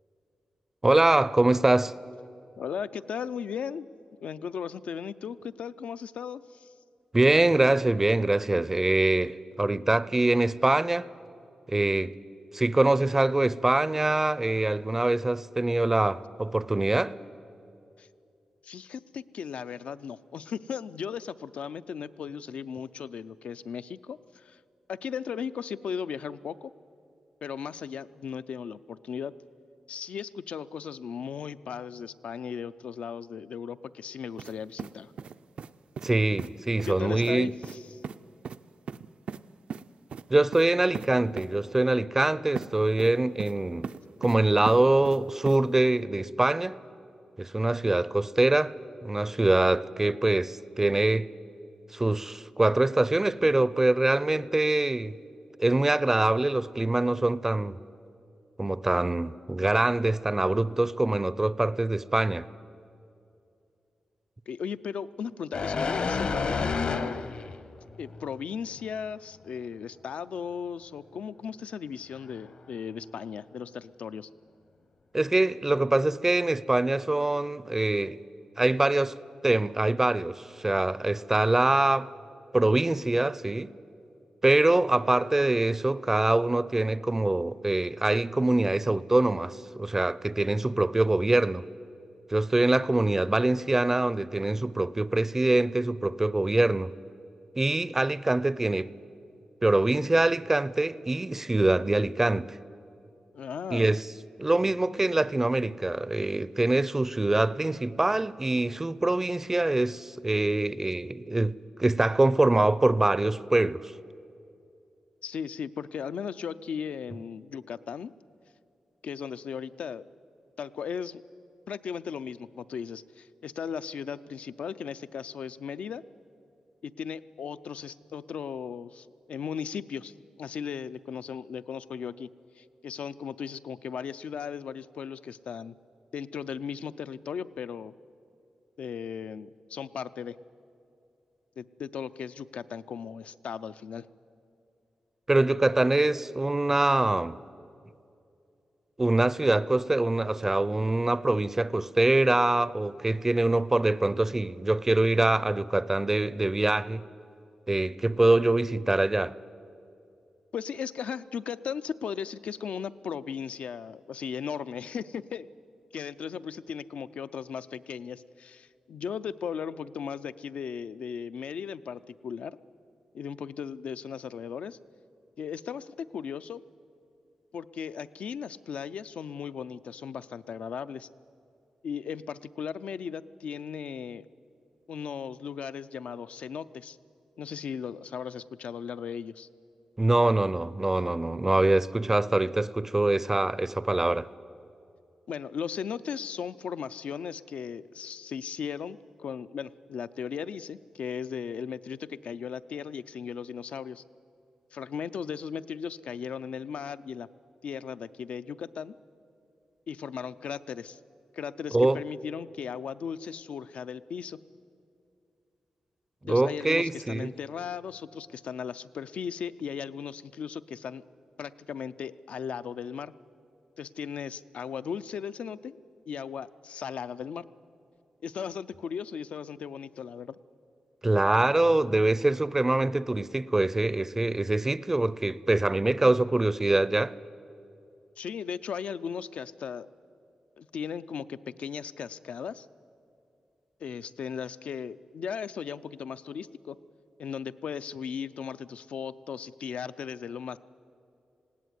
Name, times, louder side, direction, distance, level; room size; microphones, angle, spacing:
voice 1, 0.8-2.0 7.1-11.1 11.7-12.2 12.5-17.2 36.0-37.5 40.3-43.9 44.2-46.8 47.4-48.8 49.0-51.3 51.9-55.2 55.6-57.7 58.6-62.5 75.1-78.2 78.6-79.2 79.4-82.1 82.5-83.7 84.4-91.7 92.3-96.9 97.6-98.9 99.6-102.6 103.7-104.1 104.4-111.5 111.8-113.9 145.3-147.4 149.0-157.0 157.7-159.4 190.0-194.3 211.7-212.0 216.2-217.3 231.0-237.1, right 2 dB, 20° right, 0.4 m, -24 dB
voice 2, 2.6-3.9 4.2-6.7 18.0-18.1 18.6-24.6 24.9-26.7 27.4-29.3 29.9-35.1 36.8-37.8 64.5-67.3 68.0-74.3 103.3-104.0 115.2-118.1 119.0-120.1 120.6-121.2 121.7-126.0 126.8-132.3 132.6-135.7 136.1-137.9 138.8-140.4 141.6-144.1 160.5-165.5 165.9-172.6 173.1-174.8 175.4-176.6 177.5-181.1 181.8-184.3 184.9-187.0 187.4-189.5 195.3-204.0 204.7-207.3 207.6-208.9 209.9-211.0 211.3-214.4 216.2-221.0 221.4-223.1 223.8-225.8 226.1-227.4 228.2-230.4 238.2-239.9 240.6-242.7 243.8-246.8 247.2-250.6, left 7 dB, 85° left, 0.5 m, -37 dB
sound 1, 34.4-34.5 34.8-35.7 36.0-36.1 36.4-36.5 36.8-36.9 37.2-37.3 37.6-37.8 38.0-38.2 38.4-38.6 38.9-39.4 39.7-39.8 40.1-40.2 40.5-40.6 40.9-41.1 41.4-41.5 42.6-42.7 43.0-43.5 43.8-44.4 44.7-45.2 45.5-45.6, right 7 dB, 70° right, 0.5 m, -37 dB
sound 2, 65.5-67.6 68.0-68.2, left 4 dB, 60° left, 0.9 m, -29 dB
19.5 x 16.5 x 9.4 m
wide cardioid pair, 115°, 2 cm